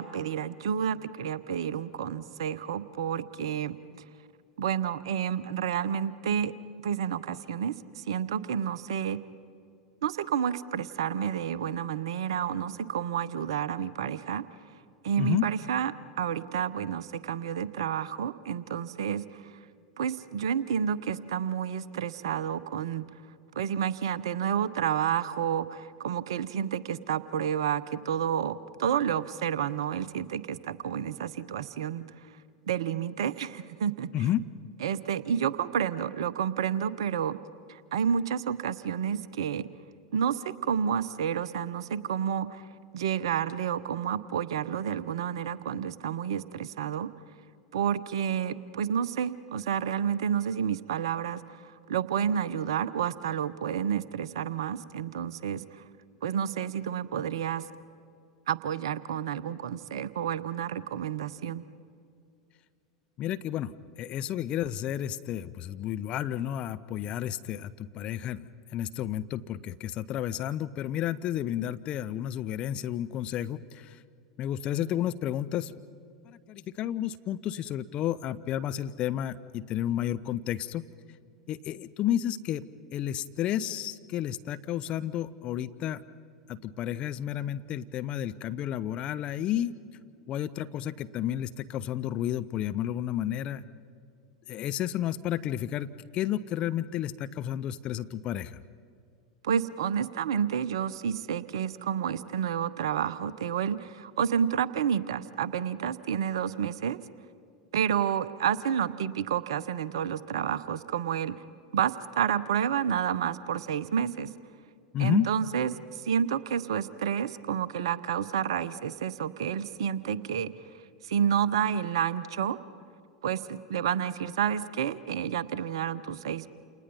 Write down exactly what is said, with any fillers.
pedir ayuda, te quería pedir un consejo porque, bueno, eh, realmente, pues en ocasiones siento que no sé, no sé cómo expresarme de buena manera o no sé cómo ayudar a mi pareja. Eh, mi Ujú, pareja ahorita, bueno, se cambió de trabajo, entonces, pues yo entiendo que está muy estresado con, pues imagínate, nuevo trabajo, como que él siente que está a prueba, que todo, todo lo observa, ¿no? Él siente que está como en esa situación de límite. ujú, Este, y yo comprendo, lo comprendo, pero hay muchas ocasiones que no sé cómo hacer, o sea, no sé cómo llegarle o cómo apoyarlo de alguna manera cuando está muy estresado, porque, pues no sé, o sea, realmente no sé si mis palabras lo pueden ayudar o hasta lo pueden estresar más. Entonces, pues no sé si tú me podrías apoyar con algún consejo o alguna recomendación. Mira que, bueno, e eso que quieres hacer, este, pues, es muy loable, ¿no? Apoyar, este, a tu pareja en este momento porque que está atravesando. Pero mira, antes de brindarte alguna sugerencia, algún consejo, me gustaría hacerte algunas preguntas para clarificar algunos puntos y, sobre todo, ampliar más el tema y tener un mayor contexto. Eh eh, tú me dices que el estrés que le está causando ahorita a tu pareja es meramente el tema del cambio laboral ahí, ¿o hay otra cosa que también le esté causando ruido, por llamarlo de alguna manera? E es eso, nomás para clarificar, ¿qué qué es lo que realmente le está causando estrés a tu pareja? Pues honestamente yo sí sé que es como este nuevo trabajo. Te digo, él, o sea, entró apenitas, apenitas tiene dos meses, pero hacen lo típico que hacen en todos los trabajos, como el, vas a estar a prueba nada más por seis meses. Ujú, Entonces, siento que su estrés, como que la causa raíz es eso, que él siente que si no da el ancho, pues le van a decir, ¿sabes qué? Eh, ya terminaron tus seis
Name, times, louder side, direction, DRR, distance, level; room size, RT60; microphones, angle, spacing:
voice 1, 0.0-3.8 4.6-6.5 6.8-9.2 10.0-14.5 15.0-19.4 20.0-23.1 23.6-32.0 32.7-34.1 34.8-37.4 37.7-39.7 40.1-42.6 42.9-47.1 47.7-55.8 56.2-57.6 58.5-61.6 99.4-107.0 107.7-111.3 111.7-114.3 115.0-120.5 121.0-122.6 123.2-126.5, right 8 dB, 65° right, 16 dB, 0.8 m, -30 dB
voice 2, 63.2-63.7 64.0-68.4 68.7-74.0 74.4-75.7 76.3-80.8 81.5-86.0 86.5-89.7 90.3-93.6 94.5-98.5 114.9-115.3, left 11 dB, 40° left, 12 dB, 0.8 m, -31 dB
28.5 x 28.5 x 5.5 m, 2.4 s
figure-of-eight pair, 85°, 3 cm